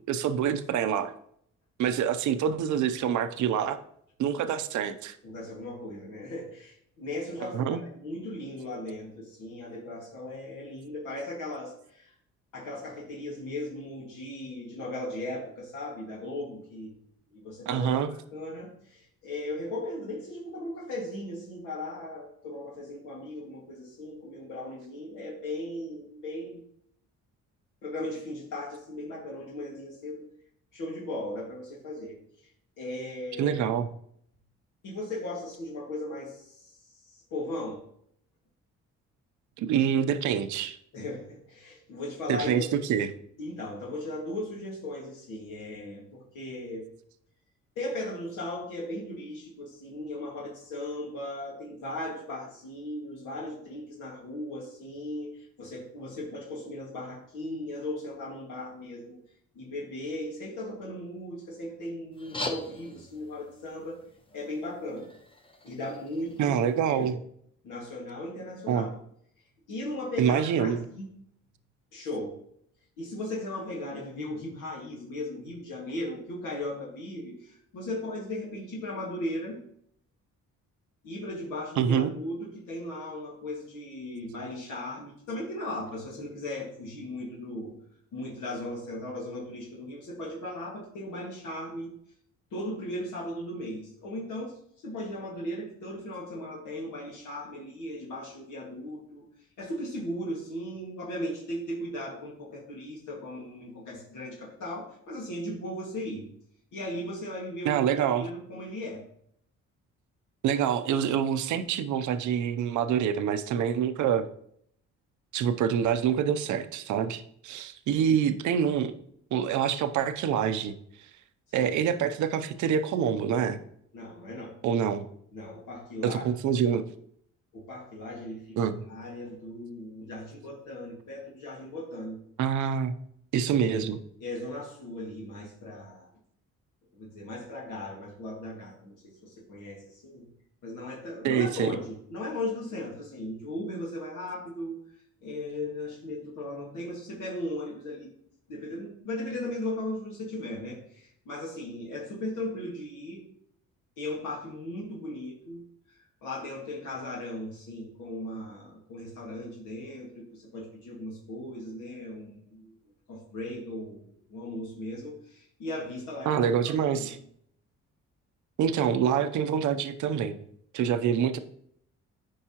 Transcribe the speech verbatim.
Eu sou doido pra ir lá. Mas, assim, todas as vezes que eu marco de ir lá, nunca dá certo. Acontece alguma coisa, né? Nessa eu já fui, é Uhum. muito lindo lá dentro, assim, a decoração é, é linda, parece aquelas, aquelas cafeterias mesmo de, de novela de época, sabe? Da Globo, que, que você pode Aham. bacana. É, eu recomendo, nem que seja para tomar um cafezinho, assim, parar, tomar um cafezinho com um amigo, alguma coisa assim, comer um browniezinho, é bem, bem, programa de fim de tarde, assim, bem bacana, ou de manhãzinha cedo, show de bola, dá para você fazer. Que É, legal. e você gosta, assim, de uma coisa mais povão? Hum, depende. Vou te falar Depende do quê? então, então vou te dar duas sugestões, assim, é, porque tem a Pedra do Sal, que é bem turístico, assim, é uma roda de samba, tem vários barzinhos, vários drinks na rua, assim, você, você pode consumir nas barraquinhas ou sentar num bar mesmo e beber, e sempre tá tocando música, sempre tem música ao vivo, assim, roda de samba, é bem bacana. E dá muito Ah, passageiro, legal. nacional e Ah, internacional. E numa pegada mais imagino. show. E se você quiser uma pegada, viver o Rio Raiz mesmo, Rio de Janeiro, o que o carioca vive, você pode, de repente, ir para Madureira, ir para debaixo do Uhum. viaduto, que tem lá uma coisa de baile charme, que também tem na Lapa. Se você não quiser fugir muito, do, muito da zona central, da zona turística do Rio, você pode ir para Lapa, que tem o baile charme todo primeiro sábado do mês. Ou então, você pode ir a Madureira, que todo final de semana tem o baile charme ali, é debaixo do viaduto. É super seguro, assim. Obviamente, tem que ter cuidado, como qualquer turista, como em qualquer grande capital. Mas, assim, é de boa você ir. E ali você vai viver o Ah, Rio de legal. Janeiro como ele é. Legal. Eu, eu sempre tive vontade de ir em Madureira, mas também nunca tive oportunidade, nunca deu certo, sabe? E tem um, um- eu acho que é o Parque Lage. É, ele é perto da Cafeteria Colombo, não é? Não, não é não. Ou não? Não, o Parque Eu tô Lage, confundindo. o Parque Lage, ele fica na Ah, área do Jardim Botânico, perto do Jardim Botânico. Ah, isso mesmo. É Zona Sul ali, mais para, vou dizer, mais para Gávea, mais pro lado da Gávea. Não sei se você conhece assim, mas não é, tão- não Sei, é sei. longe. Não é longe do centro, assim. De Uber você vai rápido, é, acho que metrô para lá não tem, mas se você pega um ônibus ali, dependendo, vai depender também do local onde você estiver, né? Mas assim, é super tranquilo de ir. É um parque muito bonito. Lá dentro tem casarão, assim, com uma, com um restaurante dentro, que você pode pedir algumas coisas, né? Um coffee break ou um almoço mesmo. E a vista lá é Ah, muito legal bacana. demais. Então, lá eu tenho vontade de ir também. Que eu já vi muita.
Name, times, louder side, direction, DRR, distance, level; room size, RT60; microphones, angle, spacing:
voice 1, 0.1-1.1 1.8-3.8 4.2-5.2 7.4-7.8 17.7-18.1 33.4-33.9 39.6-40.8 42.3-43.1 66.4-67.1 68.7-68.9 70.2-70.8 81.8-82.1 107.6-108.3 110.4-114.2 115.3-118.9 119.3-120.7 121.0-121.1 121.5-123.6 124.6-125.0 126.0-126.8 128.6-128.8 132.4-132.9 133.3-134.0 141.2-141.7 166.3-167.2 168.6-170.4 170.7-171.4, right 8 dB, 75° right, 10 dB, 0.6 m, -26 dB
voice 2, 5.2-12.1 12.5-17.0 17.3-18.0 18.3-26.6 27.8-30.3 30.7-32.2 32.8-33.6 34.8-36.8 37.0-37.8 40.9-42.7 43.4-46.9 47.8-59.2 59.5-64.0 64.3-65.1 65.6-66.6 66.9-67.2 67.6-68.9 69.7-71.1 71.9-72.4 73.0-79.6 81.0-87.8 88.1-91.9 92.5-99.3 99.6-106.2 106.7-109.0 121.6-121.7 123.9-124.6 125.3-126.2 127.5-132.2 133.6-133.9 134.2-136.1 136.9-140.3 140.6-144.8 145.2-148.1 148.5-153.2 154.0-155.6 155.9-162.8 163.1-166.5 166.8-167.1, left 1 dB, 85° left, -3 dB, 1.9 m, -37 dB
sound 1, 62.1-67.1, left 2 dB, 20° left, 0.9 m, -42 dB
10.0 x 4.7 x 2.9 m, 0.67 s
cardioid pair, 90°, 30 cm